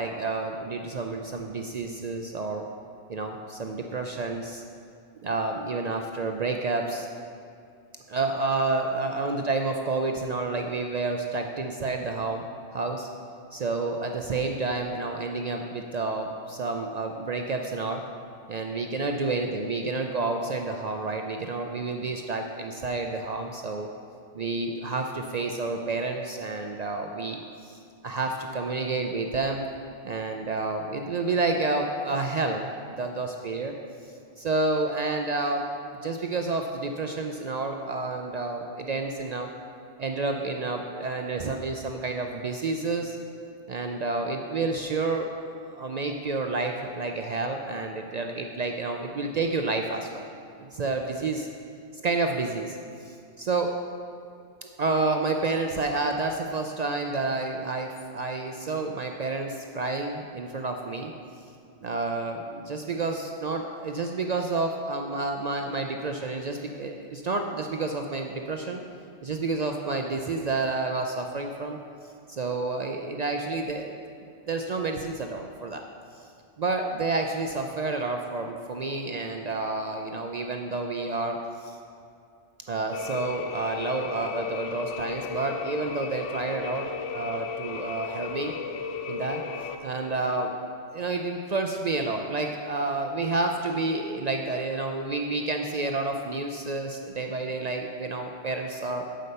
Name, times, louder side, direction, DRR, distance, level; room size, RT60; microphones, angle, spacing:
voice 1, 0.0-2.7 3.1-4.6 5.2-7.1 8.1-12.4 12.7-13.1 13.5-18.0 18.5-23.9 24.3-29.7 30.0-33.7 34.4-35.7 36.0-39.5 40.0-43.2 43.7-50.3 50.6-51.5 52.0-53.7 54.6-61.1 61.8-68.8 69.2-71.8 72.3-73.9 74.5-75.8 76.6-81.8 82.7-88.5 89.1-89.4 89.8-90.5 90.9-99.1, right 3 dB, 60° right, 4 dB, 0.4 m, -29 dB
sound 1, 82.9-89.8, left 6 dB, 75° left, 0.9 m, -35 dB
8.3 x 5.2 x 6.6 m, 2.5 s
omnidirectional pair, 1.2 m